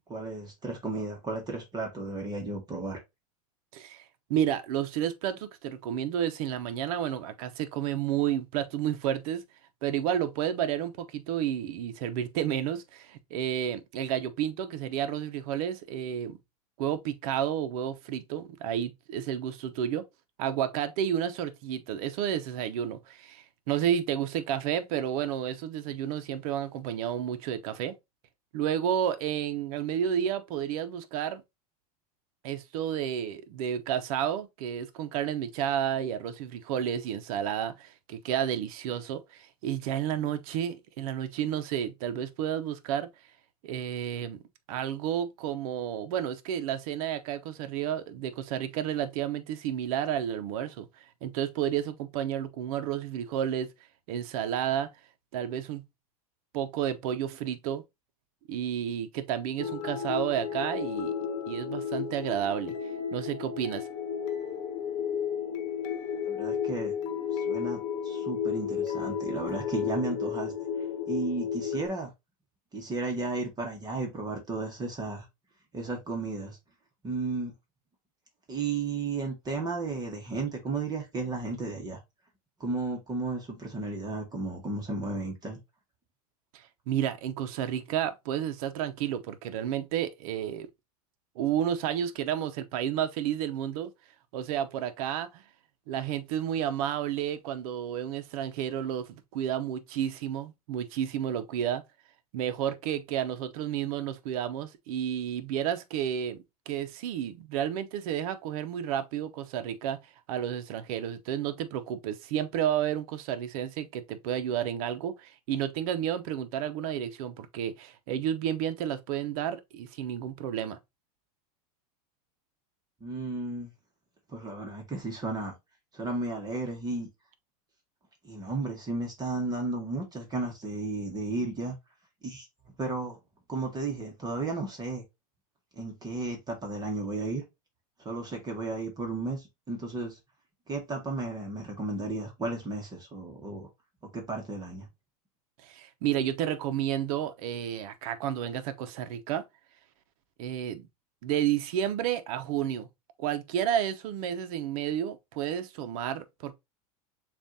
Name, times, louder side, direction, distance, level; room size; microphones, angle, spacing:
voice 1, 0.0-3.0 66.3-66.9 67.3-70.5 71.1-72.1 72.7-75.3 75.7-76.6 77.0-77.5 78.5-82.0 82.6-85.6 123.0-123.7 124.3-125.5 125.9-127.1 128.2-131.7 132.2-132.5 132.8-133.2 133.5-135.0 135.8-137.4 138.0-140.2 140.7-143.7 144.1-144.9, right 3 dB, 20° right, 1.2 m, -34 dB
voice 2, 3.7-4.0 4.3-9.4 9.8-16.4 16.8-20.0 20.4-28.0 28.5-31.4 32.4-43.1 43.6-44.4 44.7-53.7 54.1-54.9 55.3-55.8 56.5-57.8 58.5-61.1 61.5-62.7 63.1-63.9 86.5-90.7 91.4-93.9 94.3-95.4 95.9-101.8 102.3-106.4 106.7-110.0 110.3-120.8 145.6-149.4 150.4-150.9 151.2-152.9 153.2-156.6, right 10 dB, 70° right, 0.7 m, -31 dB
Sweet thang (instrumental edit), 59.6-71.9, left 8 dB, 60° left, 1.0 m, -33 dB
7.1 x 2.5 x 2.7 m
supercardioid pair, 130°, 19 cm